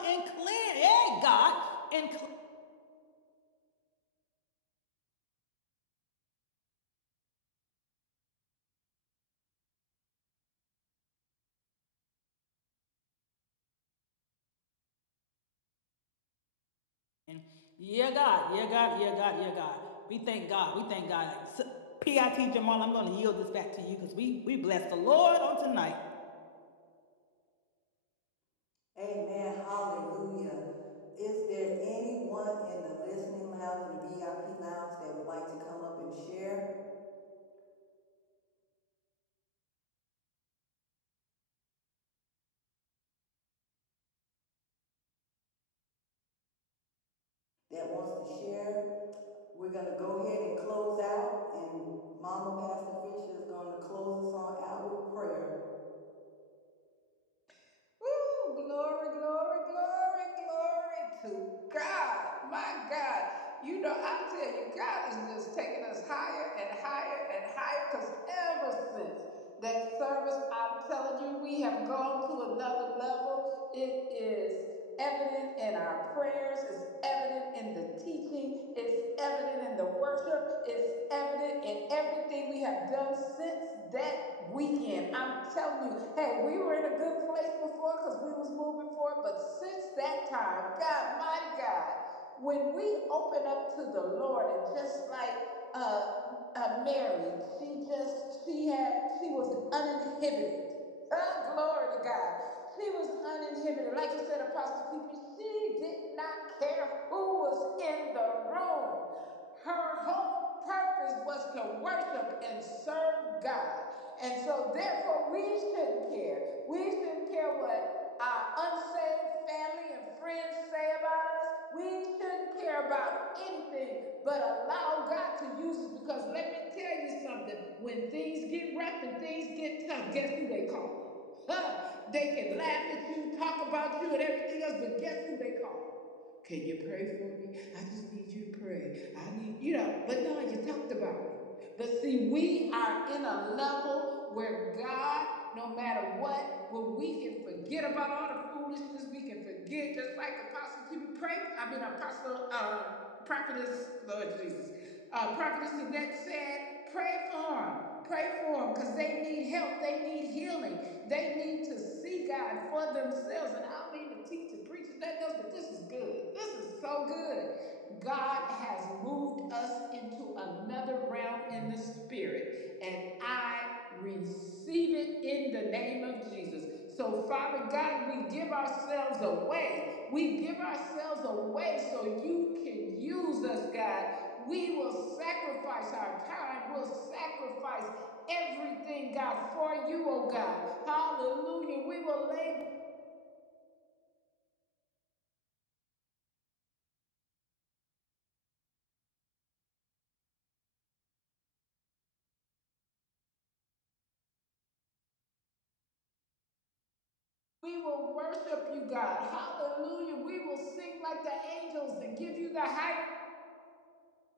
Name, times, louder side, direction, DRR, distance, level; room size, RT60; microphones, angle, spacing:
voice 1, 0.0-1.6 1.9-2.3 17.3-17.4 17.8-19.8 20.1-21.7 22.0-25.9, left 8 dB, 60° left, 11 dB, 0.5 m, -29 dB
voice 2, 29.0-30.6 31.2-36.6 47.7-48.8 49.5-51.9 52.1-55.5, left 1 dB, 25° left, -4 dB, 3.6 m, -37 dB
voice 3, 58.0-69.1 69.6-73.4 73.7-74.5 75.0-92.0 92.4-95.4 95.7-100.6 101.1-109.0 109.6-117.8 118.2-124.0 124.2-131.0 131.5-135.8 136.4-141.4 141.8-152.9 153.3-192.6 207.6-213.0, left 1 dB, ahead, -4 dB, 3.0 m, -35 dB
11.0 x 9.9 x 6.8 m, 2.4 s
figure-of-eight pair, 90°, 0 cm